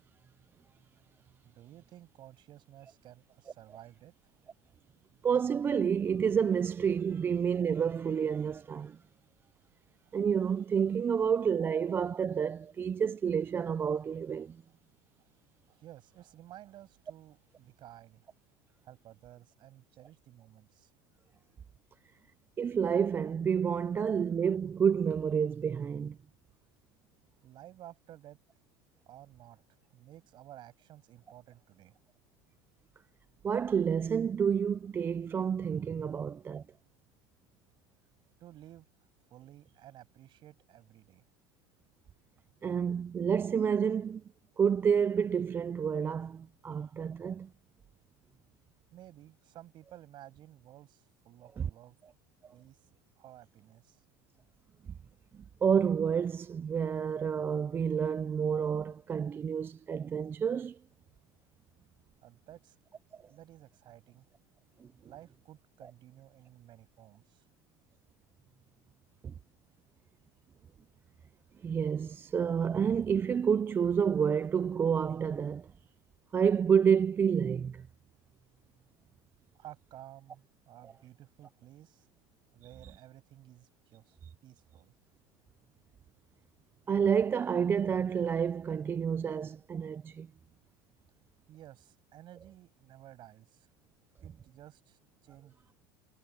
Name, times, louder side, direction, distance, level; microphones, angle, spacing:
voice 1, 1.4-4.3 15.7-18.3 18.8-20.9 27.4-28.4 29.1-29.6 29.9-32.0 38.4-38.9 39.3-41.2 48.9-52.0 52.5-52.8 53.2-54.0 62.2-62.8 63.3-64.3 65.0-67.4 79.6-82.0 82.5-84.2 84.4-84.9 91.5-93.7 94.2-95.5, right 13 dB, 40° right, 6.7 m, -54 dB
voice 2, 5.2-9.0 10.1-14.6 22.6-26.2 33.4-36.6 42.6-44.2 44.6-47.5 51.6-51.7 52.4-52.5 55.3-60.8 64.8-64.9 65.8-65.9 69.2-69.3 71.6-75.7 76.3-77.9 80.8-80.9 86.9-90.3, right 7 dB, 20° right, 0.3 m, -29 dB
supercardioid pair, 125°, 12 cm